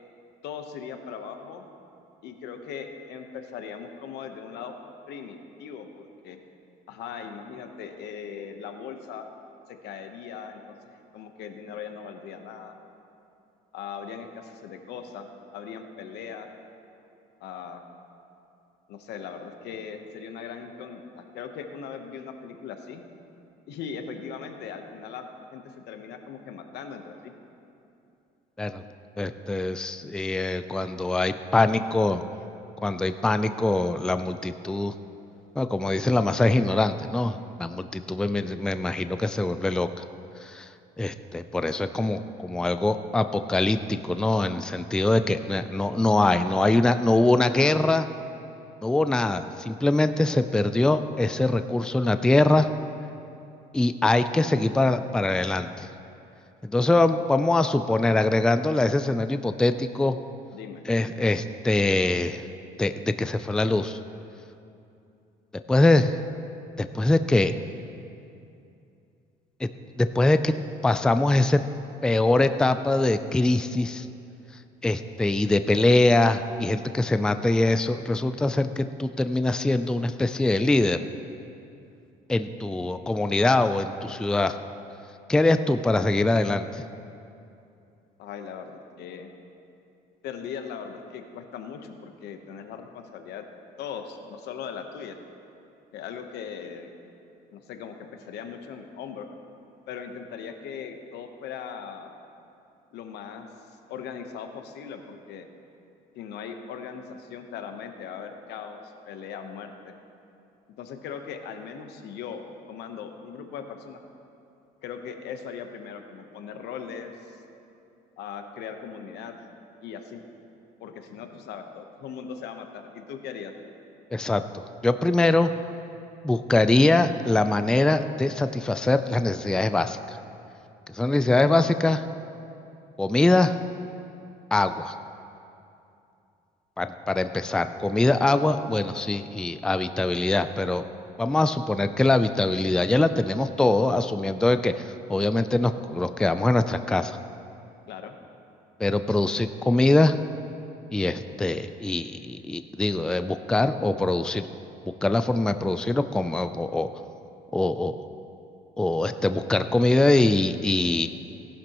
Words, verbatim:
todo sería para abajo y creo que empezaríamos como desde un lado primitivo, porque, ajá, imagínate, eh, la bolsa se caería, entonces como que el dinero ya no valdría nada, ah, habrían escasez de cosas, habrían peleas, ah, no sé, la verdad es que sería una gran incógnita. Creo que una vez vi una película así y efectivamente al final la gente se termina como que matando entre sí. Bueno, este es, y, eh, cuando hay pánico, cuando hay pánico, la multitud, bueno, como dicen, la masa es ignorante, ¿no? La multitud me, me imagino que se vuelve loca. Este, por eso es como, como algo apocalíptico, ¿no? En el sentido de que no, no hay, no hay una, no hubo una guerra, no hubo nada, simplemente se perdió ese recurso en la tierra y hay que seguir para, para adelante. Entonces vamos a suponer, agregándole a ese escenario hipotético, este, de, de que se fue la luz. Después de, después de que, después de que pasamos esa peor etapa de crisis, este, y de pelea y gente que se mata y eso, resulta ser que tú terminas siendo una especie de líder en tu comunidad o en tu ciudad. ¿Qué harías tú para seguir adelante? Ay, la verdad es que ser líder, la verdad es que cuesta mucho porque tenés la responsabilidad de todos, no solo de la tuya. Es algo que, no sé, como que pesaría mucho en hombros, pero intentaría que todo fuera lo más organizado posible, porque si no hay organización, claramente va a haber caos, pelea, muerte. Entonces creo que al menos si yo comando un grupo de personas, creo que eso haría primero, como poner roles, a crear comunidad y así, porque si no, tú sabes, todo, todo el mundo se va a matar. ¿Y tú qué harías? Exacto. Yo primero buscaría la manera de satisfacer las necesidades básicas. ¿Qué son necesidades básicas? Comida, agua. Para, para empezar, comida, agua, bueno, sí, y habitabilidad, pero vamos a suponer que la habitabilidad ya la tenemos todos, asumiendo de que obviamente nos, nos quedamos en nuestras casas. Claro. Pero producir comida y este y, y digo, buscar o producir, buscar la forma de producirlo como o, o, o, o, o este buscar comida y, y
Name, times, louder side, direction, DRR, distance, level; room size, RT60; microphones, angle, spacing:
voice 1, 0.4-1.7 2.2-4.7 5.1-6.4 6.9-9.2 9.7-10.7 11.1-12.7 13.7-16.5 17.4-17.8 18.9-23.0 23.7-25.3 25.5-27.3 60.5-60.8 88.2-89.3 90.2-93.4 93.8-95.2 95.9-96.9 97.5-99.3 99.9-102.2 102.9-105.5 106.1-109.9 110.7-112.4 112.7-114.0 114.8-117.4 118.2-119.4 119.8-120.2 120.8-123.5 147.9-148.2, left 7 dB, 80° left, 6 dB, 1.1 m, -39 dB
voice 2, 29.2-32.2 32.8-34.9 35.6-39.9 40.4-40.7 41.0-48.1 48.8-52.7 53.7-55.9 56.6-60.2 60.9-62.4 62.8-64.0 65.7-66.2 66.8-67.5 69.6-69.7 70.0-70.5 70.8-71.6 72.0-74.1 74.8-81.0 82.3-84.6 85.3-86.8 124.1-124.4 124.8-125.5 126.2-130.2 130.9-132.0 133.0-133.5 134.5-134.9 136.8-140.8 141.2-147.2 148.8-150.2 150.9-154.5 155.0-156.9 157.5-158.0 158.8-161.1, left 2 dB, 5° left, 10 dB, 0.3 m, -23 dB
17.5 x 11.5 x 3.0 m, 2.7 s
cardioid pair, 110°, 17 cm